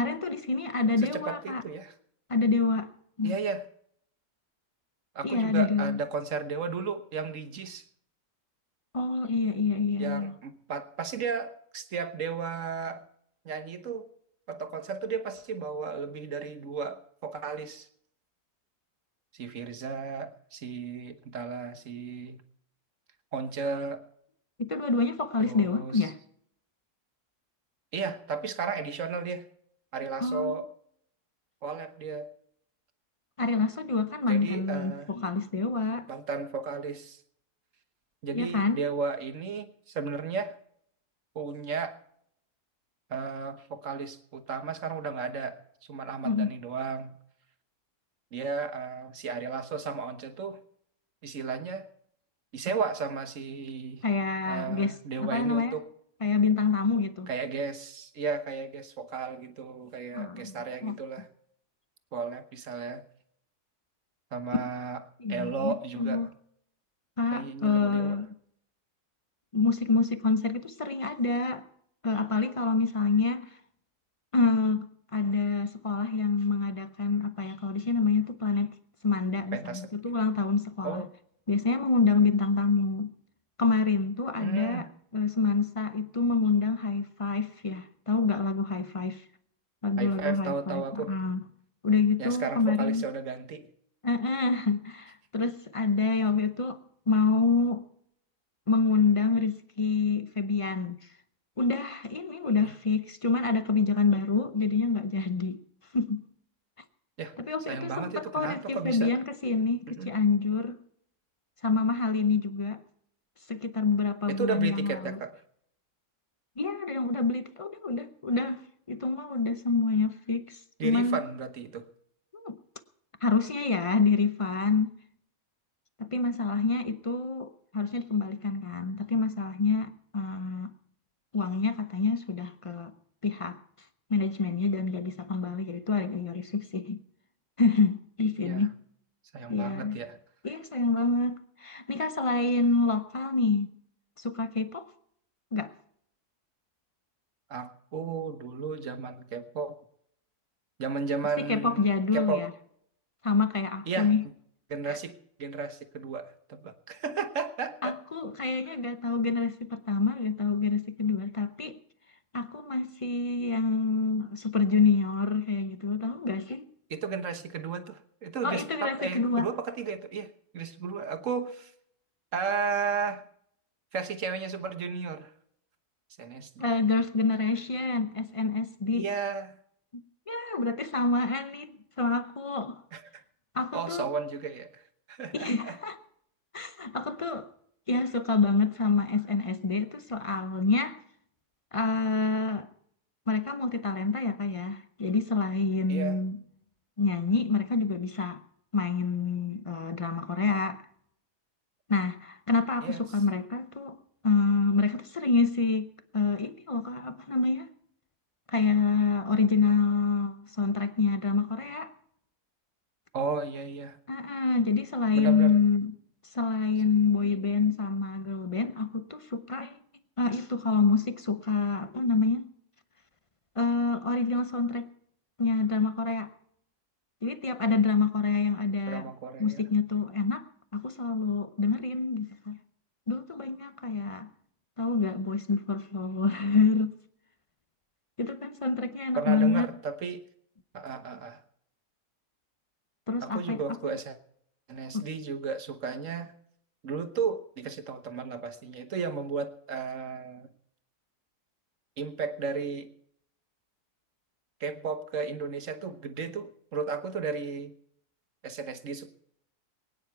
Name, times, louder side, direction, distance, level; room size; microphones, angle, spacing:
voice 1, 0.0-1.6 2.3-2.9 3.2-3.4 5.2-6.0 8.9-10.3 24.6-26.2 30.2-30.6 33.4-36.1 38.3-38.8 46.2-46.5 54.0-55.7 56.2-57.3 60.1-61.0 65.2-66.3 67.2-68.3 69.5-71.6 72.0-73.5 74.3-78.7 79.0-81.1 81.5-83.1 83.6-89.2 89.8-91.4 91.8-93.0 94.0-97.8 98.7-101.0 101.6-105.6 105.9-106.3 107.4-110.8 111.6-112.8 113.5-115.2 116.6-118.6 118.9-121.2 122.3-122.6 123.2-124.9 126.0-130.7 131.3-132.9 133.2-133.6 134.1-137.0 137.6-138.8 139.5-140.0 140.4-143.7 144.2-144.9 145.5-145.7 151.4-152.5 153.2-154.3 154.9-155.0 157.8-161.8 162.3-166.7 168.4-169.5 176.6-179.1 179.9-182.8 183.5-184.0 185.3-186.0 186.5-187.5 187.9-191.0 191.7-192.7 193.3-196.4 197.0-198.4 198.7-200.8 201.9-204.0 204.2-205.9 206.1-207.7 208.5-211.9 214.1-215.9 216.3-219.8 220.2-222.5 223.6-224.9 225.4-226.3 227.2-229.1 229.4-232.6 233.1-234.3 234.8-237.0 238.2-239.7 243.1-244.0 244.9-245.1, left 4 dB, 40° left, 0.4 m, -27 dB
voice 2, 1.0-1.9 3.2-3.6 5.1-7.8 10.0-13.0 13.4-14.0 14.5-17.9 19.3-22.4 23.3-24.0 25.4-26.1 27.9-29.4 29.9-30.7 31.6-32.3 34.3-35.1 36.1-37.2 38.2-40.6 41.3-42.0 43.1-45.6 45.9-47.2 48.3-50.6 51.2-51.9 52.5-54.0 54.4-55.8 57.3-61.3 62.1-63.0 64.3-65.0 65.3-66.2 67.3-68.2 79.5-79.8 80.8-81.1 84.4-84.9 90.0-91.1 92.2-93.7 102.6-102.7 107.2-107.4 107.7-109.1 110.0-110.1 114.3-115.3 120.8-121.8 138.4-138.7 139.3-140.2 147.5-149.8 150.8-151.9 152.1-152.4 153.9-154.1 154.7-158.0 166.9-170.3 170.5-171.7 172.3-173.2 173.9-175.3 176.2-176.7 178.9-179.6 182.9-183.2 183.7-184.8 185.1-185.8 195.9-196.2 202.8-203.0 213.1-214.0 215.1-215.5 228.9-229.6 239.2-240.2 240.7-241.4 243.2-244.2 244.7-246.3 246.8-250.5 252.0-252.9 254.6-257.7 258.4-259.1, right 5 dB, 55° right, 1.5 m, -34 dB
22.5 x 9.6 x 4.6 m
omnidirectional pair, 1.7 m